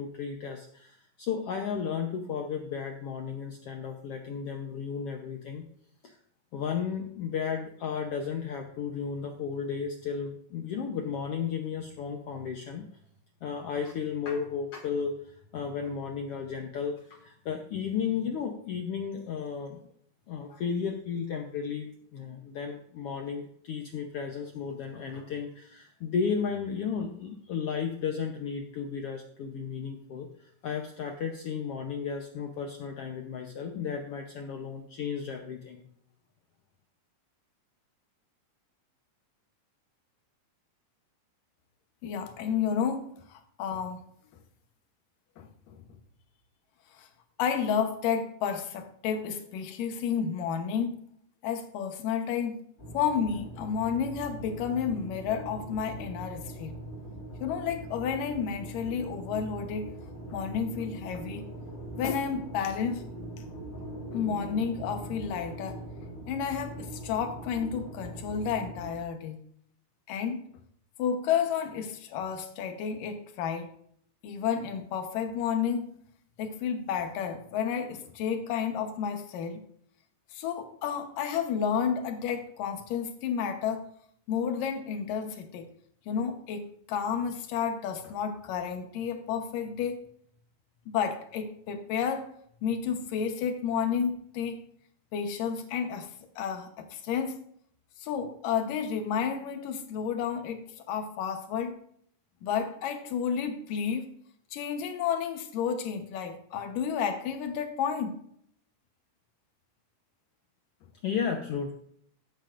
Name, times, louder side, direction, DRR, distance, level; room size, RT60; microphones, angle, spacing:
voice 1, 0.0-5.6 6.0-6.2 6.5-12.9 13.4-19.8 20.3-35.8 111.0-111.7, left 6 dB, 70° left, 3 dB, 1.4 m, -34 dB
voice 2, 42.0-44.0 45.4-45.5 47.0-47.1 47.4-51.0 51.4-52.6 52.9-56.7 57.4-59.9 60.3-61.5 62.0-63.0 64.1-69.4 70.1-70.4 71.0-73.7 74.2-75.9 76.4-79.7 80.3-83.8 84.3-85.7 86.1-90.0 90.9-92.3 92.6-94.6 95.1-96.1 96.4-97.4 98.0-101.8 102.4-104.1 104.5-108.2, left 7 dB, 85° left, 6 dB, 2.7 m, -31 dB
sound 1, 52.8-69.0, right 1 dB, 25° left, 3.3 m, -41 dB
16.5 x 8.0 x 2.5 m, 0.66 s
omnidirectional pair, 3.7 m